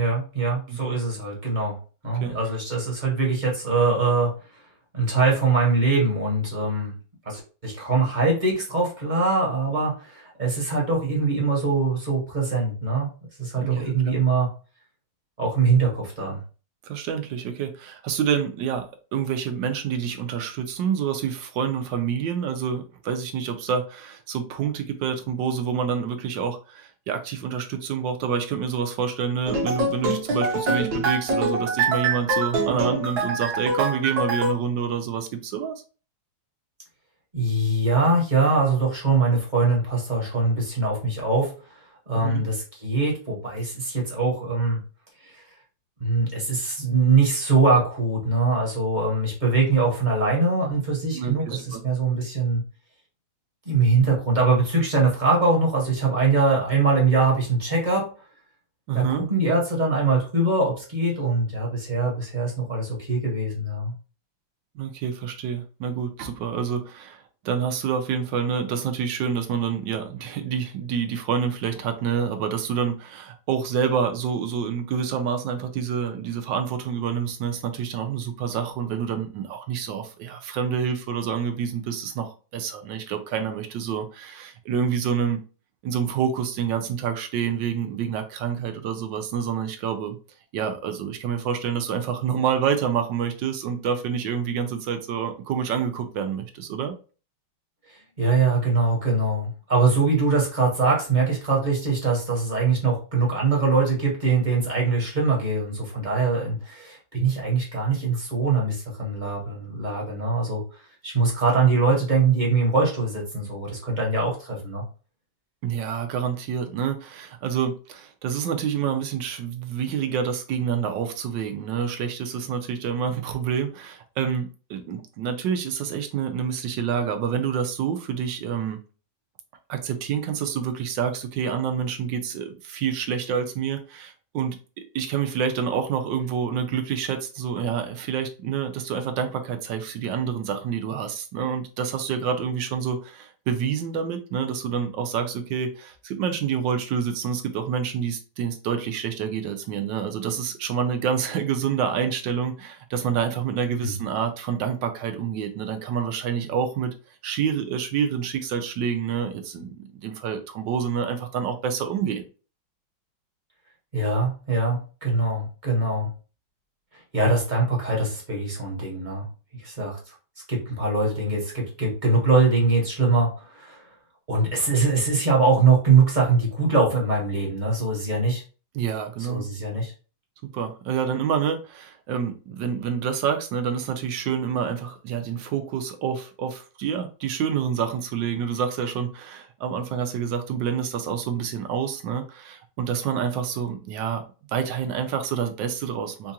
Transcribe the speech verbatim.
Ja, ja, so ist es halt, genau, ne? Okay. Also, ich das ist halt wirklich jetzt, äh, äh, 'n Teil von meinem Leben und, ähm, also, ich komme halbwegs drauf klar, aber es ist halt doch irgendwie immer so so präsent, ne? Es ist halt doch Ja, irgendwie klar. immer auch im Hinterkopf da. Verständlich, okay. Hast du denn, ja, irgendwelche Menschen, die dich unterstützen, so was wie Freunde und Familien? Also, weiß ich nicht, ob's da so Punkte gibt bei der Thrombose, wo man dann wirklich auch, ja, aktiv Unterstützung braucht, aber ich könnte mir so was vorstellen, ne, wenn du wenn du dich zum Beispiel zu wenig bewegst oder so, dass dich mal jemand so an der Hand nimmt und sagt: „Ey, komm, wir gehen mal wieder 'ne Runde“ oder so was. Gibt's so was? Ja, ja, also doch schon. Meine Freundin passt da schon 'n bisschen auf mich auf. Ähm, Mhm. das geht, wobei es ist jetzt auch, ähm hm, es ist nicht so akut, ne? Also, ähm, ich bewege mich auch von alleine an für sich Okay, genug. Es ist super. mehr so 'n bisschen im Hintergrund. Aber bezüglich deiner Frage auch noch, also, ich habe ein Jahr einmal im Jahr habe ich 'n Check-up. Da Mhm. gucken die Ärzte dann einmal drüber, ob's geht und ja, bisher bisher ist noch alles okay gewesen, ja. Okay, verstehe. Na gut, super. Also, dann hast du da auf jeden Fall, ne das ist natürlich schön, dass man dann, ja, die die die die Freundin vielleicht hat, ne, aber dass du dann auch selber so so in gewissermaßen einfach diese diese Verantwortung übernimmst, ne, ist natürlich dann auch 'ne super Sache und wenn du dann auch nicht so auf, ja, fremde Hilfe oder so angewiesen bist, ist noch besser, ne? Ich glaube, keiner möchte so in irgendwie so 'nem in so 'nem Fokus den ganzen Tag stehen wegen wegen 'ner Krankheit oder so was, ne? Sondern ich glaube ja, also, ich kann mir vorstellen, dass du einfach normal weitermachen möchtest und dafür nicht irgendwie die ganze Zeit so komisch angeguckt werden möchtest, oder? Ja, ja, genau, genau. Aber so wie du das grad sagst, merke ich grad richtig, dass dass es eigentlich noch genug andere Leute gibt, denen denen's eigentlich schlimmer geht und so. Von daher, ähm, bin ich eigentlich gar nicht in so 'ner misseren Lage Lage, ne? Also, ich muss grad an die Leute denken, die irgendwie im Rollstuhl sitzen so. Das könnte einen ja auch treffen, ne? Ja, garantiert, ne? Also, das ist natürlich immer 'n bisschen schwieriger, das gegeneinander aufzuwägen, ne? Schlechtes ist natürlich da immer 'n Problem. Ähm, n natürlich ist das echt 'ne 'ne missliche Lage, aber wenn du das so für dich, ähm, akzeptieren kannst, dass du wirklich sagst: „Okay, anderen Menschen geht's, äh, viel schlechter als mir und i ich kann mich vielleicht dann auch noch irgendwo, ne, glücklich schätzen“, so, ja, vielleicht, ne, dass du einfach Dankbarkeit zeigst für die anderen Sachen, die du hast, ne? Und das hast du ja grad irgendwie schon so bewiesen damit, ne, dass du dann auch sagst: „Okay, es gibt Menschen, die im Rollstuhl sitzen und es gibt auch Menschen, die's denen es deutlich schlechter geht als mir“, ne? Also, das ist schon mal 'ne ganz gesunde Einstellung, dass man da einfach mit 'ner gewissen Art von Dankbarkeit umgeht, ne? Dann kann man wahrscheinlich auch mit schwier äh, schwereren Schicksalsschlägen, ne, jetzt in dem Fall Thrombose, ne, einfach dann auch besser umgehen. Ja, ja, genau, genau. Ja, das Dankbarkeit, das ist wirklich so 'n Ding, ne? Wie gesagt, es gibt 'n paar Leute, denen geht's gibt gibt genug Leute, denen geht's schlimmer. Und es ist es ist ja aber auch noch genug Sachen, die gut laufen in meinem Leben, ne? So ist es ja nicht. Ja, So ist genau. es ja nicht. Super. Ah ja, dann immer, ne, ähm, wenn wenn du das sagst, ne, dann ist natürlich schön, immer einfach, ja, den Fokus auf auf die ja, die schöneren Sachen zu legen. Und du sagst ja schon am Anfang hast du ja gesagt, du blendest das auch so 'n bisschen aus, ne? Und dass man einfach so, ja, weiterhin einfach so das Beste draus macht.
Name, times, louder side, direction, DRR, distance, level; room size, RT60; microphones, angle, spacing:
voice 1, 0.0-1.8 2.0-4.3 4.9-6.9 7.3-13.1 13.4-14.5 15.4-16.4 37.3-44.8 45.3-45.4 46.0-52.6 53.6-58.0 58.9-63.9 98.2-110.6 111.0-114.8 153.8-153.9 163.9-166.1 167.1-169.3 169.6-170.0 170.5-173.9 174.3-178.4 179.3-179.9, right 3 dB, 30° right, -3 dB, 1.1 m, -22 dB
voice 2, 13.5-14.2 16.8-18.9 19.1-35.8 42.2-42.4 51.1-51.8 58.9-59.3 64.7-85.4 85.8-90.2 90.5-96.9 115.6-128.8 129.7-134.6 134.9-156.9 157.2-159.8 160.0-162.3 178.7-179.4 180.5-194.2 194.5-196.3, right 7 dB, 75° right, 6 dB, 1.3 m, -27 dB
sound 1, 29.5-34.5, right 3 dB, 55° right, 1.4 m, -24 dB
4.5 x 2.4 x 2.8 m, 0.35 s
omnidirectional pair, 2.2 m